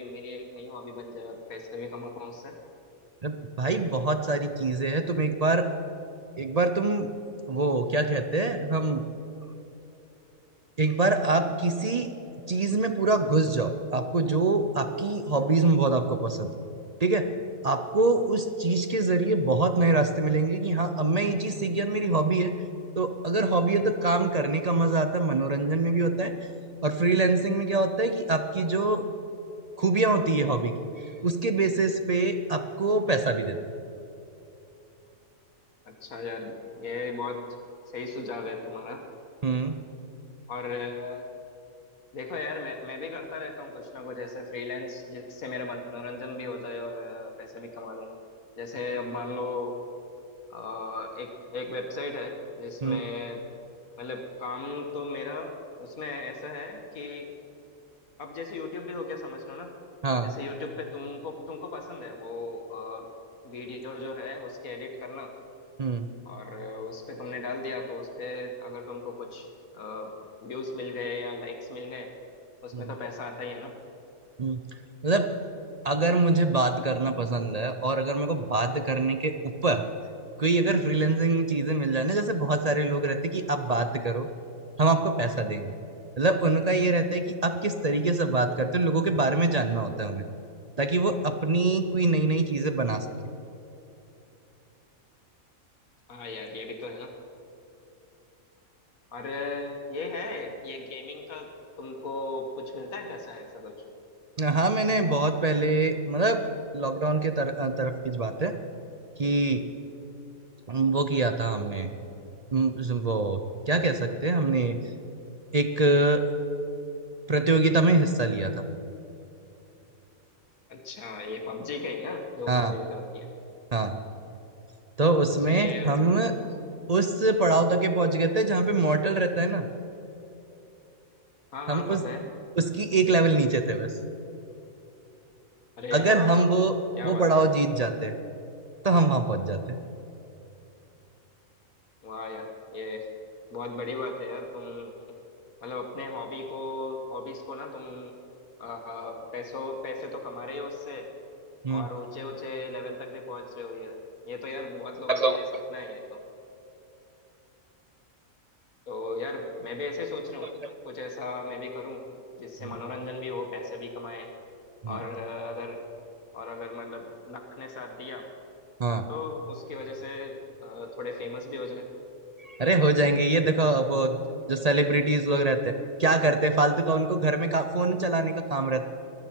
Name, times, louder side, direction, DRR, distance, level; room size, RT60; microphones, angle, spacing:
voice 1, 0.0-2.6 35.9-37.4 37.9-39.0 40.5-41.3 42.1-48.1 48.6-49.8 50.5-53.4 54.0-57.3 58.2-59.7 60.2-63.1 63.4-65.3 66.3-69.5 69.7-72.1 72.6-73.7 96.1-97.1 99.1-101.5 101.8-103.7 120.7-123.3 125.5-126.1 131.5-132.2 135.8-136.5 137.0-137.5 142.0-143.1 143.5-144.9 145.6-148.1 148.6-151.1 151.7-154.0 154.2-155.4 155.7-156.2 158.9-160.5 160.8-162.0 162.3-164.3 164.9-165.8 166.3-168.3 169.1-171.9, left 3 dB, 85° left, 4 dB, 1.8 m, -36 dB
voice 2, 3.2-5.7 6.4-7.1 7.5-9.0 10.8-12.1 12.5-16.5 17.0-17.3 17.6-22.5 23.0-26.3 26.8-29.0 29.8-30.7 31.2-33.6 39.4-39.8 52.8-53.0 60.0-60.3 65.8-66.1 72.7-72.9 74.4-74.6 75.0-75.3 75.8-79.8 80.4-84.3 84.8-85.7 86.2-90.2 90.8-93.1 104.4-106.4 106.7-108.5 109.2-109.6 110.7-111.9 112.5-113.4 113.7-114.8 115.5-116.3 117.3-118.7 122.5-122.7 123.7-124.0 125.0-126.3 126.9-129.6 131.7-132.0 132.6-133.9 135.9-136.8 137.0-138.1 138.8-139.6 151.6-151.9 155.1-155.4 160.6-160.7 162.6-162.7 164.8-165.0 168.8-169.1 172.4-174.2 174.5-175.7 176.0-178.9, right 3 dB, 40° right, 8 dB, 0.6 m, -24 dB
20.5 x 13.5 x 4.5 m, 2.9 s
omnidirectional pair, 1.4 m